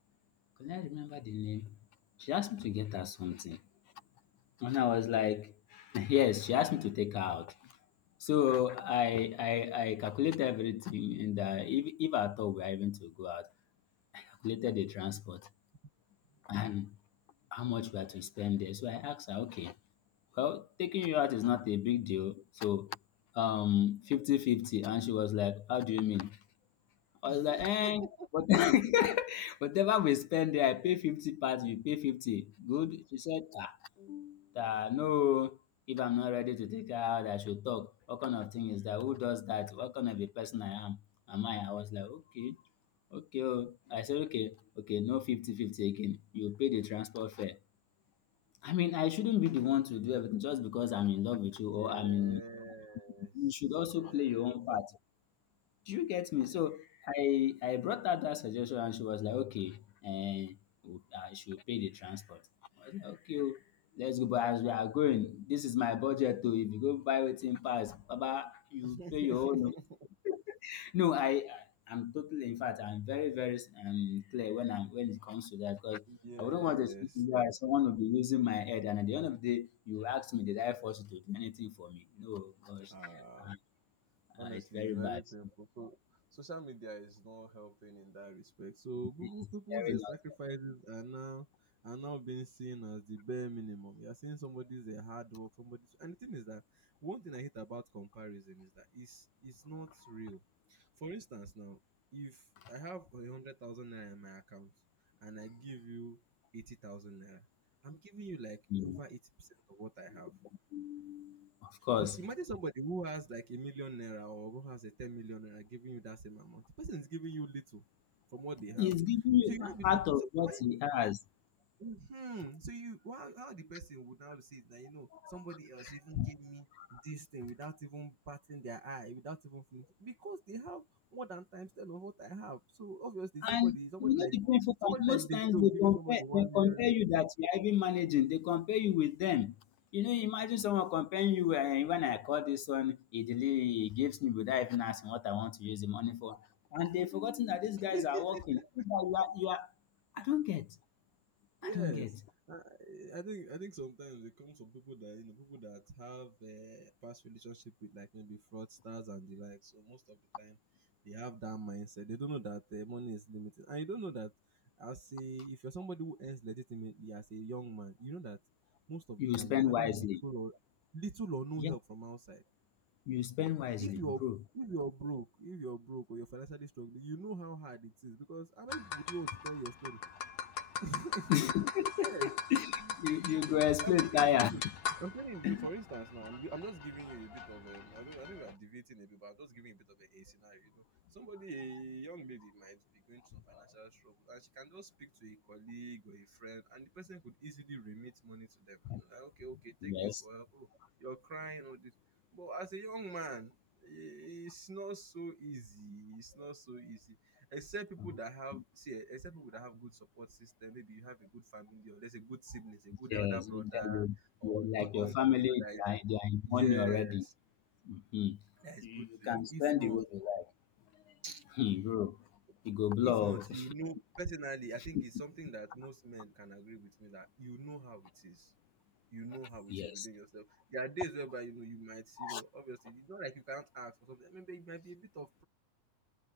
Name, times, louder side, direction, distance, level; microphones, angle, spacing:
voice 1, 0.6-1.7 2.2-3.6 4.6-7.7 8.2-13.5 14.1-15.5 16.5-16.9 17.5-19.8 20.3-23.0 23.3-26.4 27.2-28.1 28.3-35.6 35.9-41.0 41.3-42.6 43.1-47.6 48.6-52.4 53.3-54.9 55.9-60.6 60.8-62.4 62.8-63.6 64.0-69.8 70.3-76.0 76.4-83.6 84.4-85.2 89.7-90.1 108.7-109.0 110.7-112.2 118.8-121.2 125.1-125.4 126.1-126.3 126.8-127.0 133.4-139.6 139.9-146.4 146.7-148.6 148.9-149.7 150.1-150.7 151.6-152.1 169.2-170.2 171.6-171.8 173.1-174.4 181.3-184.6 185.4-185.7 193.5-193.7 198.9-199.0 199.8-200.2 208.5-208.6 213.1-214.1 214.4-217.2 217.9-218.4 218.8-220.5 221.6-222.2 222.7-223.7 229.7-230.1 232.2-232.4, left 12 dB, 70° left, 2.4 m, -33 dB
voice 2, 27.3-28.5 51.7-53.3 53.9-54.5 56.4-56.6 68.8-69.9 76.1-77.6 82.9-83.5 84.4-86.0 86.3-91.5 91.8-96.6 97.0-100.4 100.7-101.8 102.1-104.7 105.2-106.2 106.5-107.5 107.8-110.3 112.0-117.8 118.3-118.9 119.4-120.0 120.4-120.7 121.8-126.7 126.9-130.9 131.1-134.4 134.8-136.9 147.8-148.7 151.6-152.1 152.5-160.6 161.0-164.3 164.8-168.4 168.9-170.6 170.9-172.4 173.8-174.3 174.5-180.0 180.8-181.3 182.0-182.3 182.8-182.9 183.2-183.5 183.8-184.6 185.0-190.8 191.1-192.8 193.1-193.2 193.5-200.7 201.0-201.9 202.3-203.5 203.8-214.1 214.4-215.8 216.5-217.3 218.6-220.0 221.2-221.4 223.0-228.5 229.1-235.4, right 3 dB, 30° right, 4.1 m, -44 dB
sound 1, 178.7-188.5, left 7 dB, 90° left, 5.1 m, -41 dB
omnidirectional pair, 3.9 m